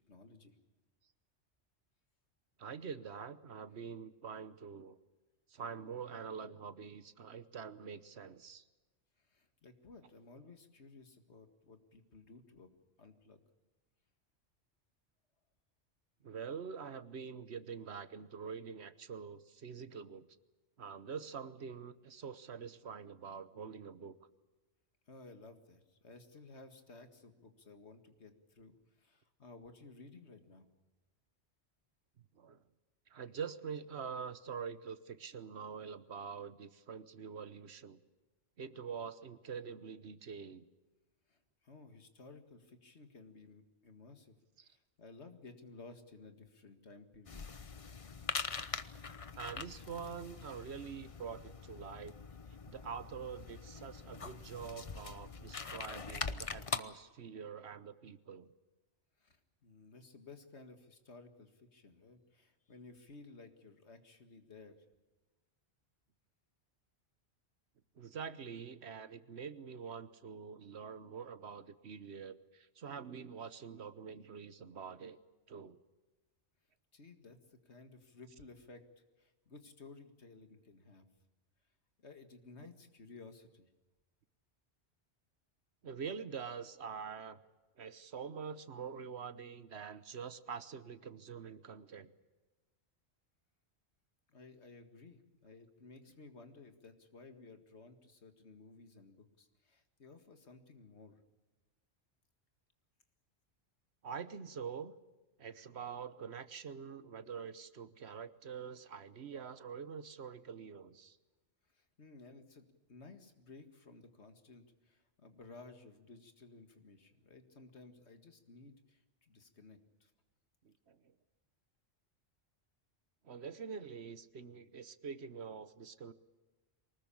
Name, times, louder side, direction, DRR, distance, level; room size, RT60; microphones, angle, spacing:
voice 1, 0.1-0.5 9.2-12.7 13.0-13.4 25.1-30.7 41.3-47.4 59.2-64.9 76.9-78.8 79.2-81.1 82.0-83.7 94.3-101.2 111.7-120.1, left 3 dB, 75° left, 7 dB, 2.2 m, -56 dB
voice 2, 2.6-5.0 5.5-8.6 16.2-20.3 20.8-24.2 32.3-32.6 33.1-38.0 38.6-40.7 44.6-44.7 49.4-52.1 52.7-58.5 67.9-75.2 75.5-75.8 85.8-87.4 87.8-92.1 104.0-104.9 105.4-111.2 120.6-121.1 123.2-126.1, right 6 dB, 70° right, 14 dB, 1.3 m, -45 dB
sound 1, 47.3-56.8, left 4 dB, 35° left, 0.9 m, -43 dB
23.5 x 20.0 x 8.6 m, 1.2 s
omnidirectional pair, 1.2 m